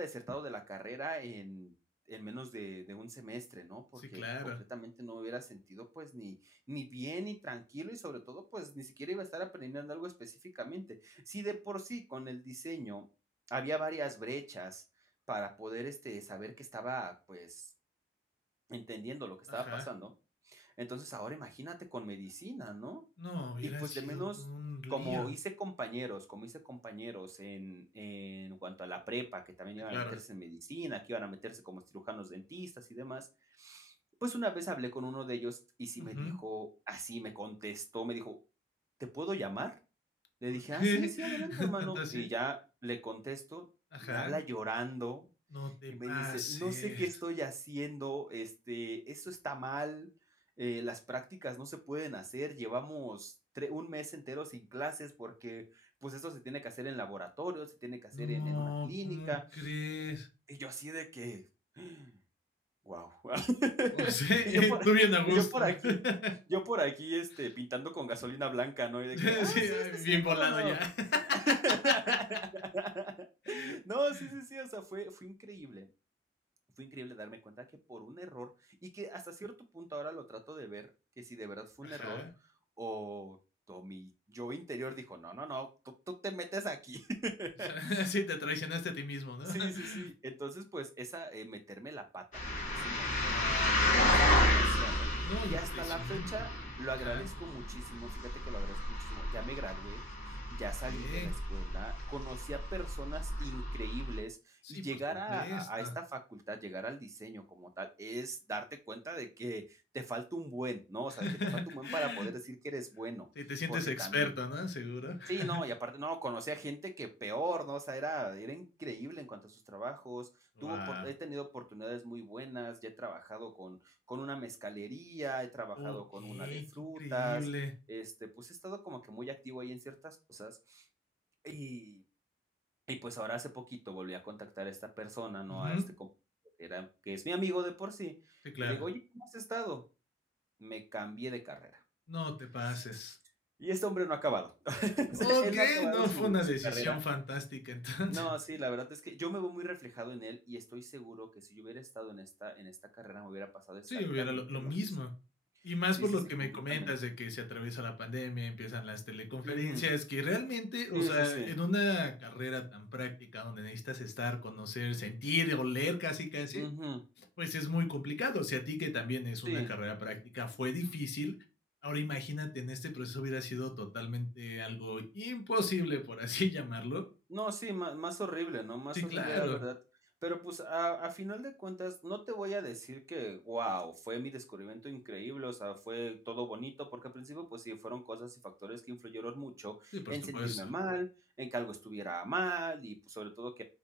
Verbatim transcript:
desertado de la carrera en, en menos de, de un semestre, ¿no? Porque sí, claro. completamente no me hubiera sentido pues ni, ni bien ni tranquilo y sobre todo pues ni siquiera iba a estar aprendiendo algo específicamente. Si de por sí con el diseño había varias brechas para poder este, saber que estaba pues entendiendo lo que estaba Ajá. pasando. Entonces ahora imagínate con medicina, ¿no? No, y pues de menos, como hice compañeros, como hice compañeros en, en cuanto a la prepa, que también iban claro. a meterse en medicina, que iban a meterse como cirujanos dentistas y demás, pues una vez hablé con uno de ellos y sí me uh-huh. dijo, así me contestó, me dijo, ¿te puedo llamar? Le dije, ah, sí, sí, adelante, hermano. Y ya le contesto, me habla llorando, no te y me pases. dice, no sé qué estoy haciendo, este, eso está mal. Eh, las prácticas no se pueden hacer, llevamos tre- un mes entero sin clases porque pues esto se tiene que hacer en laboratorio, se tiene que hacer no, en, en una clínica. ¿Cómo crees? Y yo así de que, wow. O sea, yo, por, bien a gusto. yo por aquí, yo por aquí este, pintando con gasolina blanca, ¿no? Y de que, ah, sí, sí, sí, bien sí, volado no. ya. No, sí, sí, sí, o sea, fue, fue increíble. Fue increíble darme cuenta que por un error, y que hasta cierto punto ahora lo trato de ver, que si de verdad fue un Ajá. error, o, o mi yo interior dijo, no, no, no, tú, tú te metes aquí. Sí, te traicionaste a ti mismo, ¿no? Sí, sí, sí. Entonces, pues, esa, eh, meterme la pata. No, y hasta la fecha lo agradezco Ajá. muchísimo, fíjate que lo agradezco muchísimo. Ya me gradué, ya salí Bien. de la escuela, conocí a personas increíbles sí, y llegar a, a esta facultad, llegar al diseño como tal, es darte cuenta de que te falta un buen, ¿no? O sea, que te falta un buen para poder decir que eres bueno. Sí, te sientes experto, también, ¿no? Seguro. Sí, no, y aparte, no, conocí a gente que peor, ¿no? O sea, era, era increíble en cuanto a sus trabajos, Tuvo, wow. he tenido oportunidades muy buenas, ya he trabajado con, con una mezcalería, he trabajado okay, con una de frutas, increíble. este, pues he estado como que muy activo ahí en ciertas cosas, y, y pues ahora hace poquito volví a contactar a esta persona, ¿no? Uh-huh. A este compañero que, era, que es mi amigo de por sí, sí claro. y le digo, oye, ¿cómo has estado? Me cambié de carrera. No te pases. Y este hombre no ha acabado. Ok, no, no fue una decisión carrera. fantástica entonces. No, sí, la verdad es que yo me veo muy reflejado en él y estoy seguro que si yo hubiera estado en esta, en esta carrera me hubiera pasado esta Sí, hubiera lo, lo mismo. Y más sí, por sí, lo sí, que me comentas de que se atraviesa la pandemia, empiezan las teleconferencias, mm. que realmente, sí, o sea, sí, sí. en una carrera tan práctica donde necesitas estar, conocer, sentir, oler casi casi, uh-huh. pues es muy complicado. O sea, a ti que también es una sí. carrera práctica, fue difícil. Ahora imagínate, en este proceso hubiera sido totalmente algo imposible, por así llamarlo. No, sí, más, más horrible, ¿no? Más sí, horrible, claro. la verdad. Pero pues a, a final de cuentas, no te voy a decir que, wow, fue mi descubrimiento increíble, o sea, fue todo bonito, porque al principio pues sí, fueron cosas y factores que influyeron mucho sí, en supuesto. sentirme mal, en que algo estuviera mal, y pues sobre todo que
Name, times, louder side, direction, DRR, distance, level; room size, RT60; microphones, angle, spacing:
voice 1, 0.0-1.7 2.1-13.0 13.5-14.8 15.3-17.7 18.7-20.1 20.5-23.0 23.6-24.4 24.9-33.3 33.6-33.9 34.2-38.4 39.0-39.8 40.4-43.7 44.0-45.2 45.6-50.1 50.6-59.7 60.5-61.4 61.8-62.1 62.9-64.1 64.5-64.9 65.3-66.0 66.5-70.8 71.3-72.4 72.7-75.9 76.8-78.5 78.8-80.9 81.2-82.2 82.8-83.4 83.7-85.7 86.1-88.1 89.4-92.4 92.7-93.2 93.5-93.6 93.9-96.5 96.8-111.3 111.5-113.3 113.7-114.3 115.3-120.3 120.6-127.5 127.9-128.1 128.4-130.8 131.4-132.0 132.9-135.8 136.6-139.8 140.6-141.6 142.6-143.1 143.6-147.0 148.1-152.7 153.0-153.9 154.2-154.9 156.0-156.1 156.4-156.9 159.4-159.9 160.9-161.5 166.5-167.0 169.5-169.7 177.3-179.7 180.2-188.4 188.6-191.1 191.4-193.6, right 2 dB, 20° right, 6 dB, 0.4 m, -40 dB
voice 2, 4.1-4.6 19.5-19.8 23.2-25.3 29.9-30.2 36.0-36.4 40.7-42.3 43.9-44.4 45.5-47.0 58.1-60.3 64.0-66.3 69.1-70.9 71.2-71.4 71.8-72.2 73.5-73.8 81.8-82.3 87.7-90.1 93.1-93.8 95.2-96.3 97.0-97.3 100.8-101.3 104.6-104.8 105.3-105.9 111.2-112.3 113.4-115.6 120.6-121.1 125.8-127.7 135.5-135.9 138.5-138.8 142.1-143.1 145.2-148.3 153.9-155.1 155.6-166.7 167.4-171.3 171.8-177.0 178.9-179.6 189.9-190.7, left 2 dB, 70° left, 7 dB, 0.6 m, -35 dB
sound 1, 92.3-104.2, left 1 dB, 45° left, 1.0 m, -32 dB
4.3 x 2.5 x 2.6 m, 0.30 s
head